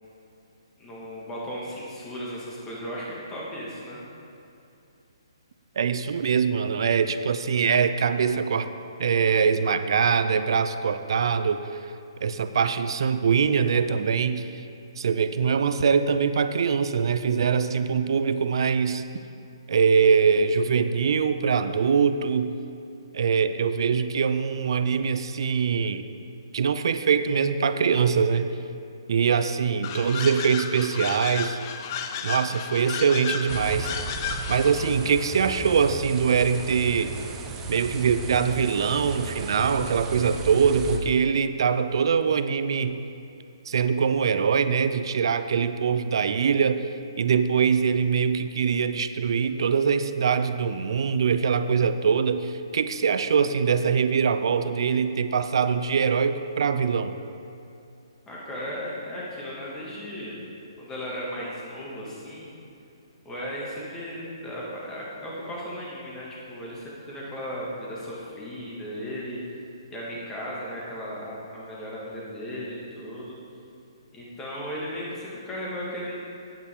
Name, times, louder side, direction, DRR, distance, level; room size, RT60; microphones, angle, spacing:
voice 1, 0.8-4.0 58.3-60.4 60.8-62.5 63.2-69.4 69.9-73.4 74.1-76.2, equal, 15° left, -6 dB, 2.1 m, -36 dB
voice 2, 5.8-8.7 9.0-11.9 12.2-14.5 15.0-19.0 19.7-22.6 23.1-26.1 26.5-28.5 29.1-31.6 32.2-33.9 34.5-37.1 37.7-43.0 43.7-46.8 47.2-57.2, right 6 dB, 60° right, 10 dB, 0.5 m, -23 dB
sound 1, 29.8-35.0, left 7 dB, 35° left, 0.5 m, -33 dB
sound 2, 33.5-41.0, right 3 dB, 20° right, 0.7 m, -36 dB
9.3 x 9.2 x 3.7 m, 2.7 s
hypercardioid pair, 145°, 3 cm